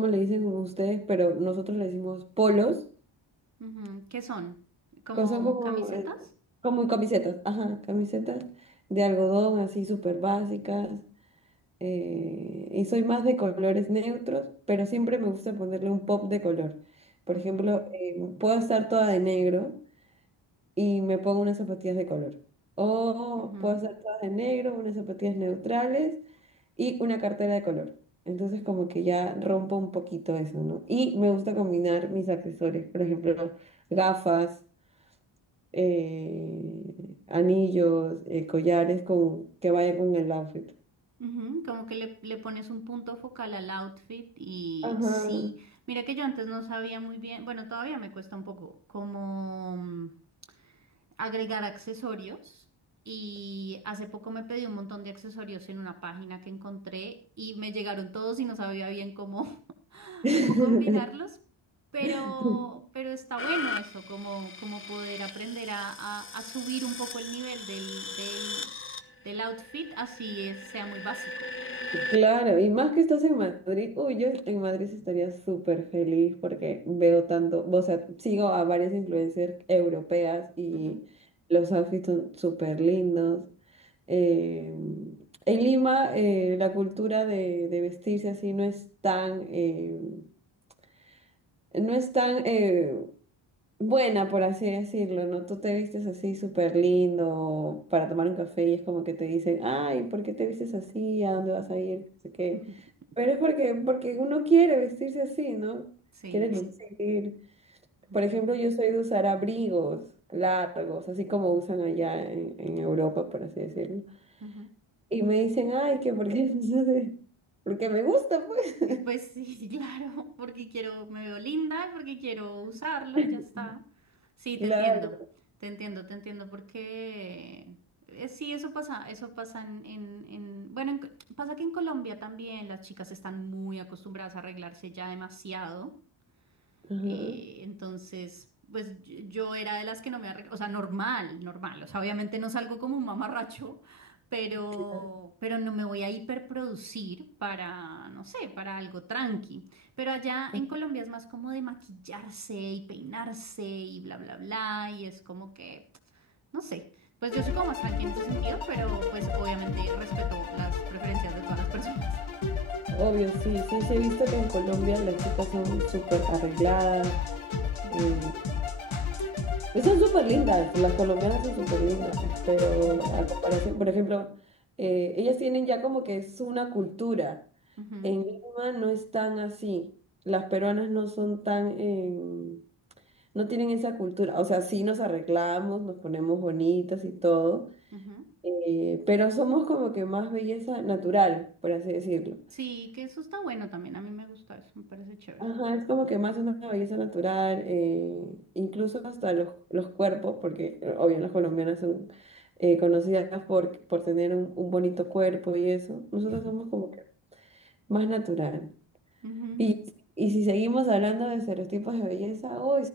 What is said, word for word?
le dicen ustedes, pero nosotros le decimos polos. Uh-huh. ¿Qué son? ¿Como son como, camisetas? Como camisetas, ajá, camisetas de algodón así súper básicas. Eh, y soy más de colores neutros, pero siempre me gusta ponerle un pop de color. Por ejemplo, eh, puedo estar toda de negro y me pongo unas zapatillas de color. O puedo Uh-huh. estar toda de negro, unas zapatillas neutrales y una cartera de color. Entonces como que ya rompo un poquito eso, ¿no? Y me gusta combinar mis accesorios, por ejemplo, gafas, eh, anillos, eh, collares con, que vaya con el outfit. Ujú, como que le, le pones un punto focal al outfit y Ajá. sí, mira que yo antes no sabía muy bien, bueno, todavía me cuesta un poco como mm, agregar accesorios y hace poco me pedí un montón de accesorios en una página que encontré y me llegaron todos y no sabía bien cómo, cómo combinarlos, pero, pero está bueno eso, como, como poder aprender a, a- a subir un poco el nivel del, del, del outfit, así es, sea muy básico. Claro, y más que estás en Madrid, uy, yo en Madrid sí estaría súper feliz porque veo tanto, o sea, sigo a varias influencers europeas Ujú. y los outfits son súper lindos. Eh, en Lima, eh, la cultura de, de vestirse así no es tan, eh, no es tan eh, buena, por así decirlo, ¿no? Tú te vistes así súper lindo para tomar un café y es como que te dicen, ay, ¿por qué te vistes así? ¿A dónde vas a ir? No sé qué. Pero es porque, porque uno quiere vestirse así, ¿no? Quiere Sí. lucir. Por ejemplo, yo soy de usar abrigos largos, así como usan allá en, en Europa, por así decirlo. Ujú. Y me dicen, ay, que por qué, no sé, porque me gusta, pues. Pues sí, claro, porque quiero, me veo linda, porque quiero usarlo y ya está. Sí, te entiendo, Claro. te entiendo, te entiendo, porque eh, sí, eso pasa, eso pasa en, en- en- bueno, en pasa que en Colombia también las chicas están muy acostumbradas a arreglarse ya demasiado. Ajá. Eh, entonces, pues yo era de las que no me arreglaba, o sea, normal, normal, o sea, obviamente no salgo como un mamarracho, pero, pero no me voy a hiperproducir para, no sé, para algo tranqui. Pero allá en Colombia es más como de maquillarse y peinarse y bla, bla, bla, y es como que, no sé, pues yo soy como más tranqui en ese sentido, pero pues obviamente respeto las preferencias de todas las personas. Obvio, sí, sí, sí, he visto que en Colombia las chicas son súper arregladas, Ujú. eh, y son súper lindas, las colombianas son súper lindas, pero a comparación, por ejemplo, eh, ellas tienen ya como que es una cultura. Ujú. En Lima no es tan así, las peruanas no son tan, eh, no tienen esa cultura, o sea, sí nos arreglamos, nos ponemos bonitas y todo, Ujú. eh, pero somos como que más belleza natural, por así decirlo. Sí, que eso está bueno también, a mí me gusta eso, me parece chévere. Ajá, es como que más una belleza natural, eh, incluso hasta los, los cuerpos, porque eh, obvio las colombianas son eh, conocidas por, por tener un, un bonito cuerpo y eso. Nosotros somos como que más natural. Ujú. Y, y si seguimos hablando de estereotipos de belleza, uy,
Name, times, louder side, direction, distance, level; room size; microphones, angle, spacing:
voice 1, 0.0-2.8 5.2-6.1 6.6-8.5 8.9-11.0 11.8-16.7 17.3-19.8 20.8-22.3 22.8-26.2 26.8-27.9 28.3-33.5 33.9-34.6 35.7-40.7 44.8-45.5 60.2-61.0 62.0-62.6 71.9-81.0 81.5-83.4 84.1-85.1 85.5-90.2 91.7-93.1 93.8-102.1 102.4-102.6 103.2-105.9 106.3-107.4 108.1-110.1 110.3-114.0 115.1-117.1 117.7-119.1 123.2-123.3 123.5-123.7 124.6-125.2 136.9-137.4 144.9-145.1 162.9-167.2 167.9-168.3 169.7-174.3 174.8-177.4 178.0-179.9 180.3-182.6 183.3-187.7 188.4-192.4 195.4-206.9 207.9-208.7 209.6-209.7 210.2-212.9, right 2 dB, 15° right, 1.6 m, -27 dB
voice 2, 3.6-4.6 5.1-6.2 17.3-17.6 23.4-23.8 41.2-45.5 45.9-50.1 51.2-52.6 53.0-59.6 59.9-60.2 60.6-61.3 61.9-68.7 69.2-71.5 80.7-81.0 102.5-102.8 106.2-106.7 108.3-108.5 114.4-114.7 118.9-123.8 124.4-125.1 125.6-127.8 128.1-131.1 131.4-135.9 137.0-155.8 156.5-156.8 157.2-162.1 167.8-168.2 172.8-172.9 177.8-178.1 187.9-188.2 192.5-195.4 206.3-206.4 209.2-209.7, right 4 dB, 35° right, 1.3 m, -36 dB
sound 1, 63.4-72.2 72.8-72.9, left 3 dB, 25° left, 0.9 m, -38 dB
Life-in-space-synth-loop, 157.3-173.7, left 6 dB, 70° left, 2.2 m, -31 dB
14.0 x 13.5 x 3.2 m
wide cardioid pair, 130°, 48 cm